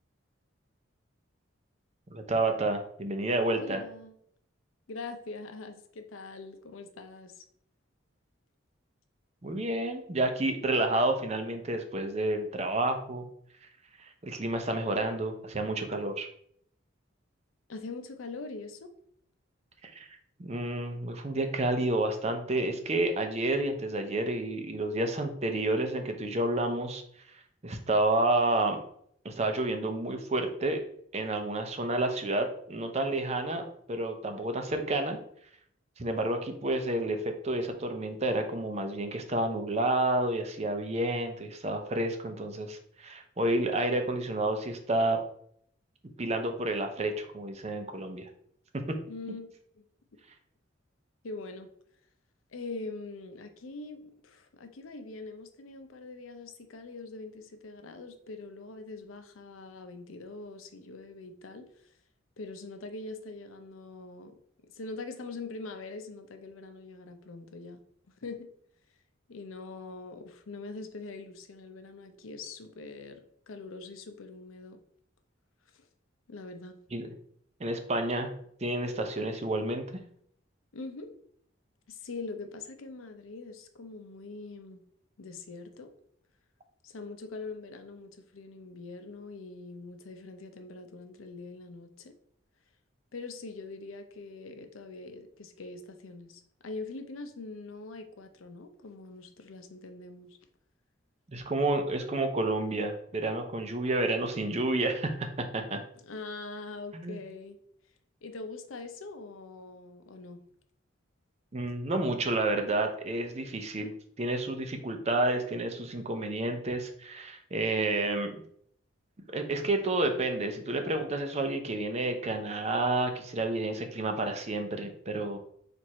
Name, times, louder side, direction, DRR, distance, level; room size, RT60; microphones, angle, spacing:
voice 1, 2.1-3.8 9.4-13.2 14.0-16.3 19.8-20.1 20.4-27.0 27.6-28.8 29.2-30.8 31.1-35.2 36.0-45.2 46.2-48.3 76.9-77.1 77.6-78.3 78.6-79.8 101.3-105.3 105.5-105.8 106.9-107.2 111.5-113.9 114.2-118.4 119.3-125.4, right 2 dB, 35° right, 6 dB, 0.6 m, -30 dB
voice 2, 3.5-4.2 4.9-7.4 17.7-18.9 49.1-49.5 50.1-50.2 51.2-51.7 52.5-61.9 62.4-68.5 69.3-74.8 75.7-75.9 76.3-76.8 80.7-81.1 81.9-84.8 85.2-85.9 86.8-92.1 93.1-100.4 106.1-107.6 108.2-110.4, left 3 dB, 90° left, 7 dB, 0.6 m, -43 dB
4.5 x 2.6 x 4.2 m, 0.65 s
head